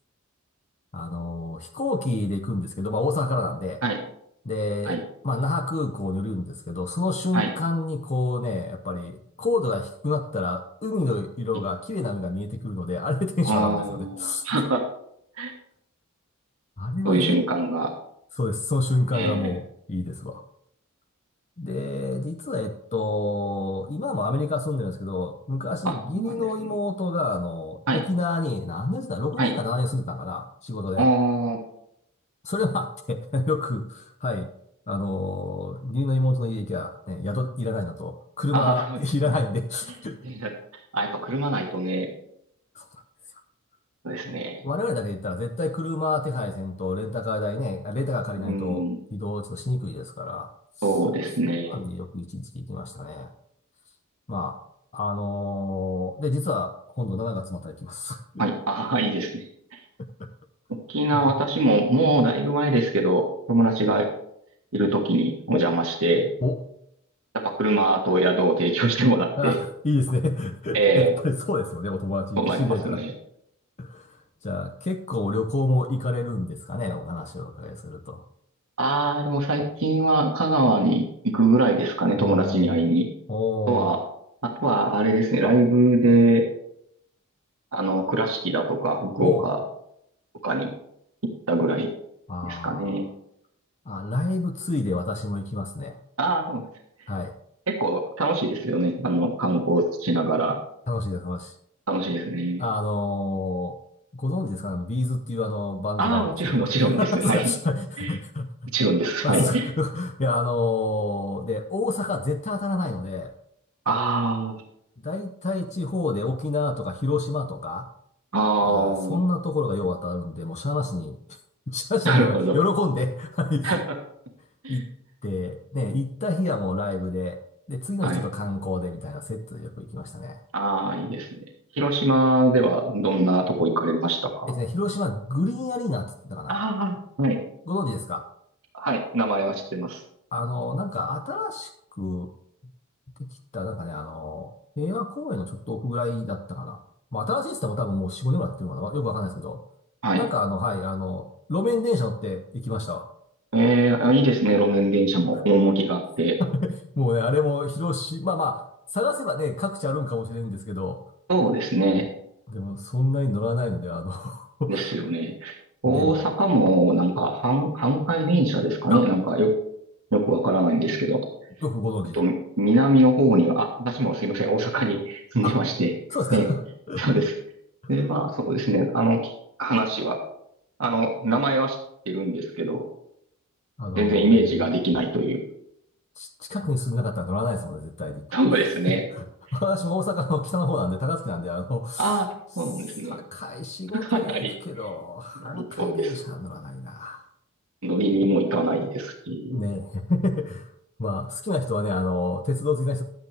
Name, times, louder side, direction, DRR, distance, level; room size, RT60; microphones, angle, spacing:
voice 1, 0.9-3.8 4.4-14.4 16.8-17.4 18.4-20.4 21.6-31.1 32.4-34.5 34.9-40.2 42.7-43.0 44.2-44.4 44.6-50.5 50.8-50.9 51.7-53.3 54.3-54.6 54.9-58.5 60.0-60.3 61.1-61.3 65.5-65.7 66.4-66.6 69.4-73.0 73.8-74.1 74.4-78.2 82.2-82.8 83.3-83.9 89.2-89.5 92.3-93.1 93.9-96.0 97.1-97.3 100.9-101.5 102.6-103.8 104.1-108.5 109.2-113.3 115.0-117.9 118.6-121.4 121.7-123.8 124.7-124.9 125.2-127.4 127.7-130.4 134.5-136.6 137.7-138.3 140.3-142.3 143.2-146.8 147.1-149.6 150.1-153.1 155.3-155.4 156.4-158.6 158.9-161.0 162.5-164.9 165.9-166.3 168.9-169.1 171.6-172.2 175.4-175.6 176.1-177.1 177.8-178.2 183.8-184.5 186.2-189.3 189.5-192.2 193.0-197.3 199.4-200.7 201.0-203.0, left 2 dB, 35° left, 5 dB, 0.7 m, -28 dB
voice 2, 13.4-14.9 15.4-15.5 17.0-17.9 19.1-19.5 25.8-26.5 27.9-28.0 29.4-29.5 31.0-31.6 38.5-39.0 40.2-40.5 40.9-42.1 44.0-44.6 48.4-49.0 50.8-51.8 58.4-59.8 60.7-64.1 64.7-66.3 67.3-69.6 70.7-71.1 72.4-73.1 78.8-83.1 83.7-84.0 84.4-86.5 87.7-89.6 90.4-90.7 91.5-91.9 92.4-93.1 96.2-96.6 97.7-100.6 101.9-102.6 106.0-107.4 108.0-108.1 108.7-109.6 113.8-114.5 118.3-119.2 122.0-122.6 123.6-123.8 124.6-124.8 128.0-128.2 130.5-131.3 131.7-134.5 136.5-137.4 138.7-140.0 150.0-150.2 153.5-156.4 161.3-162.1 164.7-165.5 165.8-169.5 170.1-171.2 172.1-175.9 176.3-176.4 177.0-177.3 177.9-179.3 179.6-180.2 180.8-181.8 182.1-182.8 183.9-185.4 188.3-189.0 192.0-192.3 192.6-193.2 194.0-194.5 195.4-196.2 197.8-199.6, right 2 dB, 70° right, 1 dB, 1.5 m, -22 dB
11.5 x 9.1 x 3.3 m, 0.73 s
head